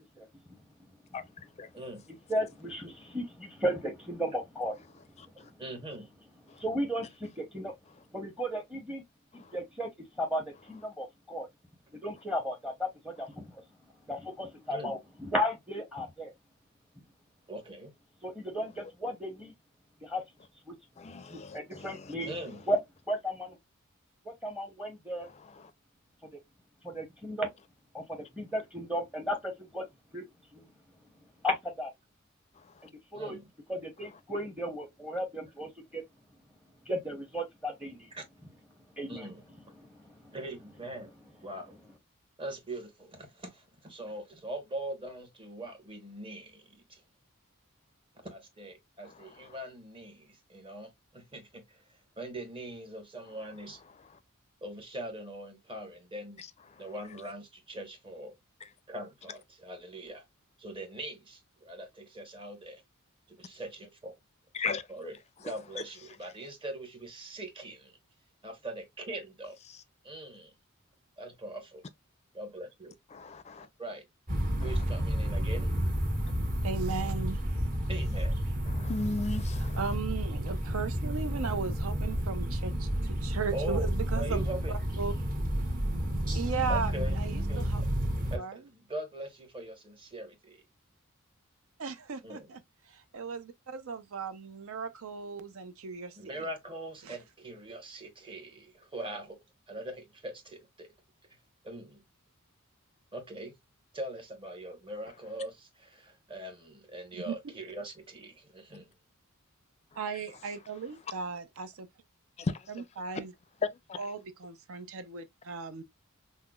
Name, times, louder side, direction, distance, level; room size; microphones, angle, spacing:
voice 1, 1.7-2.0 5.6-6.1 14.7-15.0 17.5-17.9 22.2-22.6 33.1-33.5 38.1-38.2 39.1-39.4 40.3-41.1 41.4-41.8 42.4-47.0 48.2-51.8 52.2-53.8 54.6-56.4 56.8-58.4 58.9-60.2 60.6-62.8 63.3-64.1 64.9-68.0 68.4-69.6 70.0-70.5 71.2-71.8 72.3-72.9 73.8-74.0 74.6-75.7 77.9-78.3 83.5-84.8 86.7-87.2 87.5-87.6 88.3-90.6 92.2-92.5 96.2-99.4 99.7-100.9 101.6-102.0 103.1-103.5 103.9-108.9, right 1 dB, 25° right, 1.0 m, -42 dB
voice 2, 2.3-4.8 6.6-7.7 8.1-9.0 9.3-11.5 12.0-13.6 14.1-16.3 18.2-19.5 20.0-20.2 20.7-20.8 21.3-22.3 22.7-22.8 23.1-23.6 24.2-25.3 26.8-27.5 27.9-29.9 30.1-30.2 30.5-30.6 31.4-31.9 32.8-33.4 33.7-36.0 36.9-38.1 39.0-39.3 39.8-40.4, equal, 5° right, 0.8 m, -35 dB
voice 3, 5.2-5.5 6.5-6.6 9.3-9.6 21.0-22.5 25.2-25.7 32.6-32.9 49.0-49.6 54.0-54.1 56.4-56.8 64.5-64.9 73.1-73.7 74.6-74.8 78.7-79.8 112.4-112.7 113.6-114.1, left 4 dB, 30° left, 0.4 m, -37 dB
sound 1, 74.3-88.4, equal, 40° right, 1.6 m, -31 dB
voice 4, 76.6-77.4 79.8-85.1 86.3-87.8 88.4-88.6 91.8-92.6 92.9-96.4 97.0-97.2 107.3-107.4 110.0-111.9 112.7-113.3 114.0-115.8, right 5 dB, 70° right, 0.6 m, -37 dB
5.6 x 2.1 x 2.2 m
head